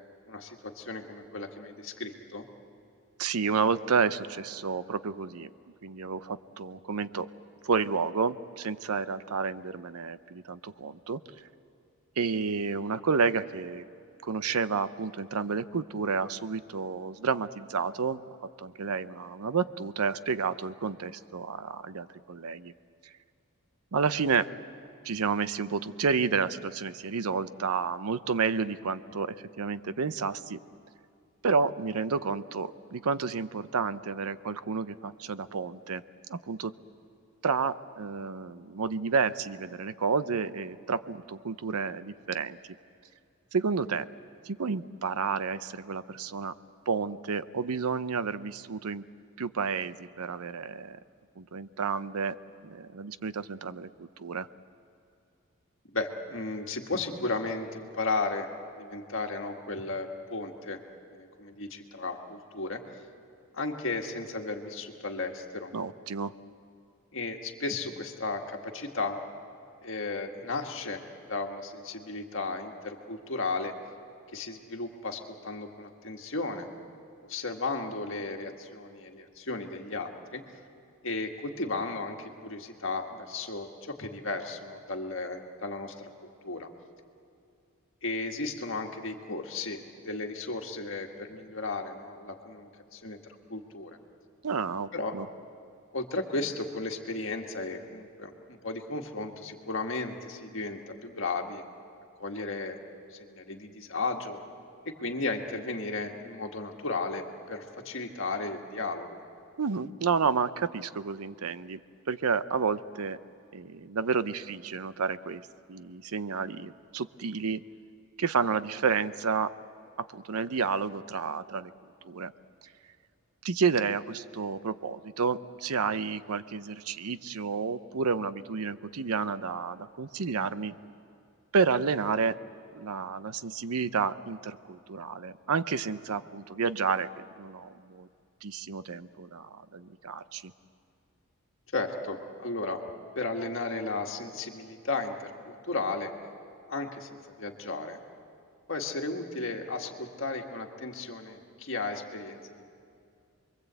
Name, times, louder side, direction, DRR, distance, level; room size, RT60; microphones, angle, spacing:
voice 1, 0.3-2.4 55.9-58.5 58.8-60.8 61.1-62.8 63.5-65.7 67.1-69.2 69.8-71.0 71.3-73.7 74.3-76.7 77.3-80.4 81.0-86.1 86.4-86.7 88.0-93.2 93.5-94.0 94.9-95.2 95.9-101.6 102.2-102.8 103.1-104.4 104.9-109.2 141.7-142.8 143.1-146.1 146.7-147.1 147.4-148.0 148.7-152.6, left 3 dB, 60° left, 3 dB, 1.7 m, -34 dB
voice 2, 3.2-5.5 5.8-7.3 7.6-11.2 12.2-13.9 14.2-18.2 18.6-22.7 23.9-24.5 25.0-30.6 31.4-36.0 36.3-36.7 37.4-42.6 43.5-44.1 44.4-46.5 46.9-49.0 49.4-51.0 51.4-54.5 65.7-66.3 94.4-95.3 109.6-111.8 112.1-113.2 113.5-117.6 118.2-119.5 120.0-121.7 122.0-122.3 123.4-130.7 131.5-132.4 132.7-138.1 138.4-140.5, right 5 dB, 85° right, 15 dB, 0.6 m, -30 dB
28.0 x 22.5 x 8.2 m, 2.5 s
head